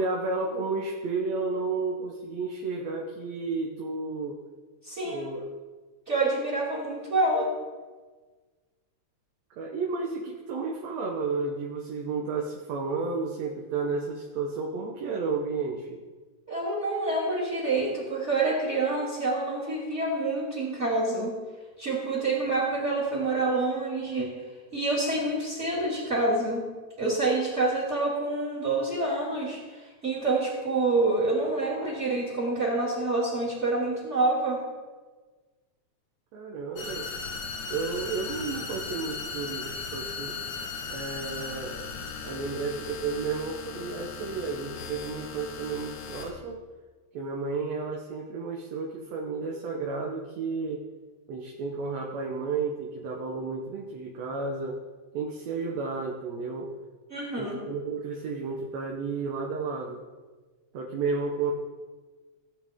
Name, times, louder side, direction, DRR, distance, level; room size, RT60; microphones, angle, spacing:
voice 1, 0.0-4.4 5.0-5.4 9.6-16.0 36.3-37.1 37.7-40.4 40.9-41.8 42.2-46.6 47.1-50.8 51.3-54.8 55.1-56.7 57.4-60.0 60.7-61.5, right 4 dB, 70° right, 0 dB, 2.2 m, -32 dB
voice 2, 4.8-5.2 6.1-7.5 16.5-21.3 21.8-24.3 24.7-26.6 27.0-29.6 30.0-34.6 57.1-57.6, right 2 dB, 25° right, -6 dB, 2.8 m, -27 dB
sound 1, 36.8-46.3, left 4 dB, 85° left, 2.8 m, -37 dB
17.5 x 8.7 x 3.6 m, 1.3 s
omnidirectional pair, 3.3 m